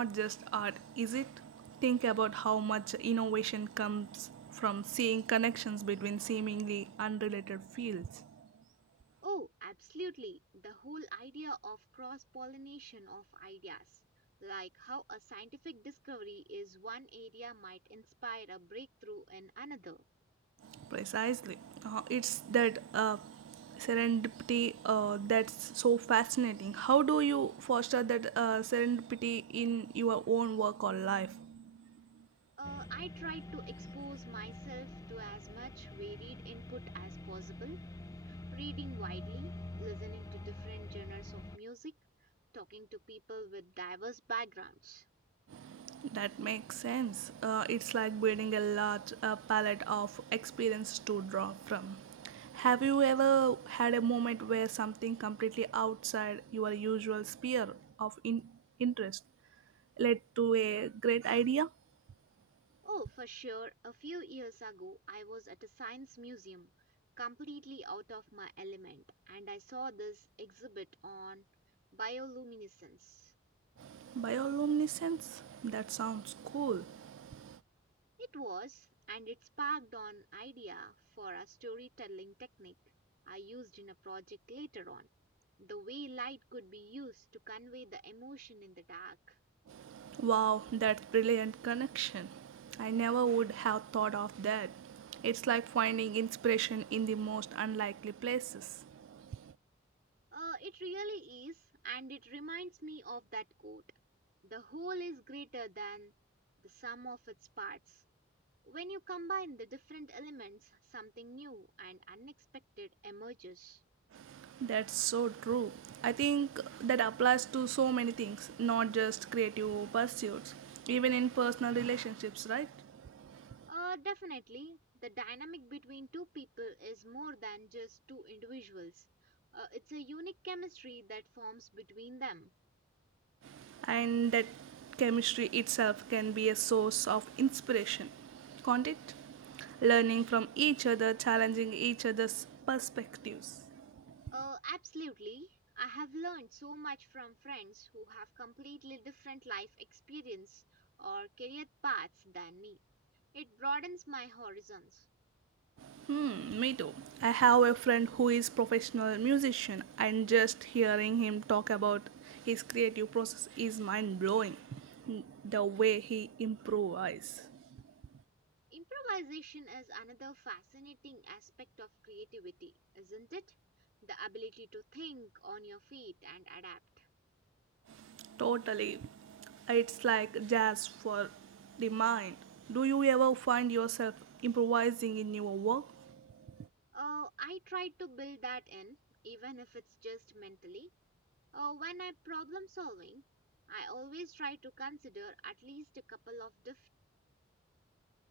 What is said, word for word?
not just art, is it? Think about how much innovation comes from seeing connections between seemingly unrelated fields. Oh, absolutely. The whole idea of cross pollination of ideas, like how a scientific discovery is one area might inspire a breakthrough in another. Precisely. Uh, it's that uh, serendipity uh, that's so fascinating. How do you foster that uh, serendipity in your own work or life? Uh, I try to expose myself to as much varied input as possible, reading widely, listening to different genres of music, talking to people with diverse backgrounds. That makes sense. Uh, it's like building a large uh, palette of experience to draw from. Have you ever had a moment where something completely outside your usual sphere of in- interest led to a great idea? Oh, for sure. A few years ago, I was at a science museum, completely out of my element, and I saw this exhibit on bioluminescence. Bioluminescence? That sounds cool. It was, and it sparked an idea for a storytelling technique I used in a project later on. The way light could be used to convey the emotion in the dark. Wow, that's brilliant connection. I never would have thought of that. It's like finding inspiration in the most unlikely places. Uh, it really is, and it reminds me of that quote: the whole is greater than the sum of its parts. When you combine the different elements, something new and unexpected emerges. That's so true. I think that applies to so many things, not just creative pursuits, even in personal relationships, right? Uh, definitely, the dynamic between two people is more than just two individuals. Uh, it's a unique chemistry that forms between them. And that chemistry itself can be a source of inspiration, can't it? Learning from each other, challenging each other's perspectives. Uh, absolutely. I have learned so much from friends who have completely different life experience or career paths than me. It broadens my horizons. Hmm, me too. I have a friend who is professional musician and just hearing him talk about his creative process is mind blowing. The way he improvises. Improvisation is another fascinating aspect of creativity, isn't it? The ability to think on your feet and adapt. Totally. It's like jazz for the mind. Do you ever find yourself improvising in your work? Uh, I try to build that in, even if it's just mentally. Uh, when I'm problem solving, I always try to consider at least a couple of different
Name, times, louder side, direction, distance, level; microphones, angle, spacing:
voice 1, 0.0-8.5 20.6-32.0 45.5-58.5 58.8-59.2 60.0-61.7 73.8-77.6 89.7-99.5 114.1-123.7 133.4-144.3 155.8-167.7 177.9-186.7, right 8 dB, 85° right, 0.3 m, -32 dB
voice 2, 9.2-13.8 14.4-20.0 32.6-37.8 38.3-41.9 42.5-45.0 62.8-66.7 67.2-71.5 71.9-73.3 78.2-82.8 83.3-85.1 85.6-89.3 100.3-103.8 104.4-106.1 106.6-108.0 108.6-113.8 123.7-129.0 129.5-132.5 144.3-152.8 153.3-155.0 168.7-173.4 174.0-177.1 186.9-189.0 189.2-190.9 191.5-193.2 193.7-196.9, right 3 dB, 50° right, 4.7 m, -44 dB
sound 1, 32.6-41.6, left 1 dB, 15° left, 0.5 m, -46 dB
head